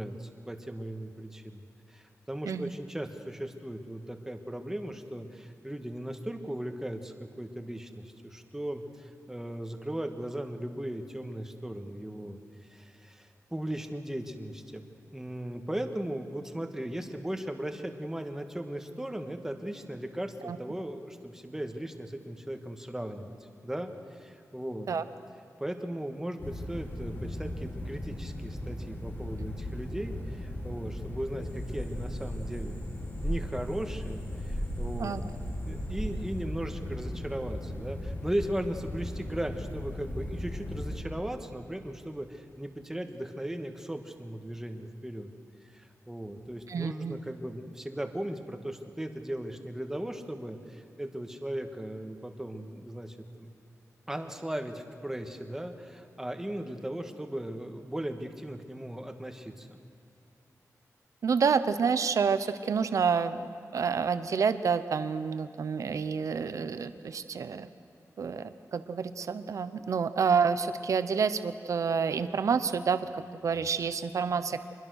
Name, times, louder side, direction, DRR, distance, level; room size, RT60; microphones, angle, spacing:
voice 1, 0.0-24.9 25.6-32.8 33.2-35.2 35.6-45.3 45.6-53.5 54.1-59.8, right 1 dB, 10° right, 5 dB, 1.6 m, -37 dB
sound 1, 26.4-41.1, left 1 dB, 35° left, 3.0 m, -38 dB
sound 2, 31.4-35.0 35.3-36.4, equal, 15° left, 2.6 m, -37 dB
voice 2, 46.7-47.2 61.2-63.4 63.7-67.7 68.2-74.6, right 6 dB, 70° right, 12 dB, 0.8 m, -28 dB
25.5 x 21.0 x 6.4 m, 2.7 s
wide cardioid pair, 140°, 6 cm